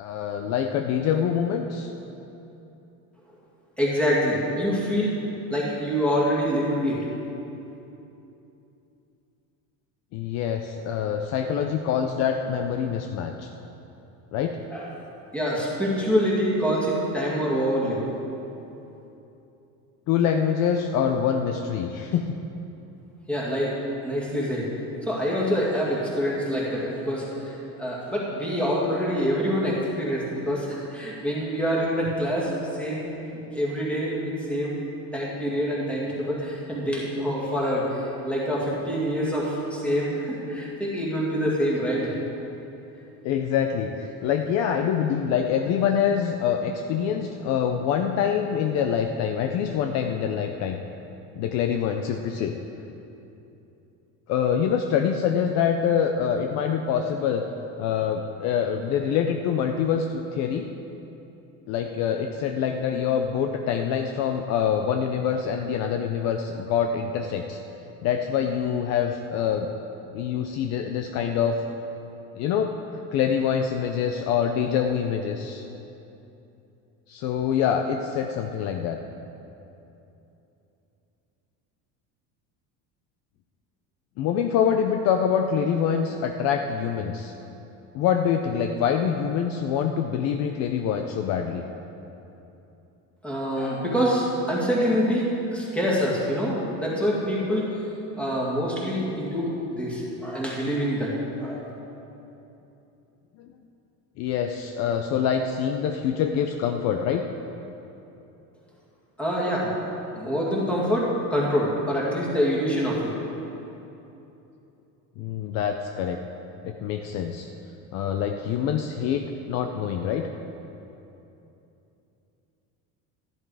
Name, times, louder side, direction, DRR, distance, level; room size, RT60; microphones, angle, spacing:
voice 1, 0.0-1.9 10.1-13.5 14.3-14.6 20.1-22.3 43.2-43.9 44.2-50.8 51.4-52.5 54.3-57.4 57.8-60.7 61.7-67.6 68.0-69.7 70.1-71.8 72.4-72.7 73.1-75.6 77.1-79.0 84.2-87.3 87.9-91.6 103.4-103.5 104.2-107.2 115.2-116.2 116.6-117.5 117.9-120.3, left 8 dB, 50° left, 5 dB, 0.6 m, -25 dB
voice 2, 3.8-5.1 5.5-7.0 14.7-14.9 15.3-18.0 23.3-23.7 24.0-24.7 25.0-33.1 33.5-34.8 35.1-42.1 93.2-97.8 98.2-101.1 101.4-101.7 109.2-109.7 110.1-113.1, equal, 5° left, -5 dB, 2.1 m, -26 dB
13.5 x 11.0 x 4.8 m, 2.9 s
cardioid pair, 165°, 35 cm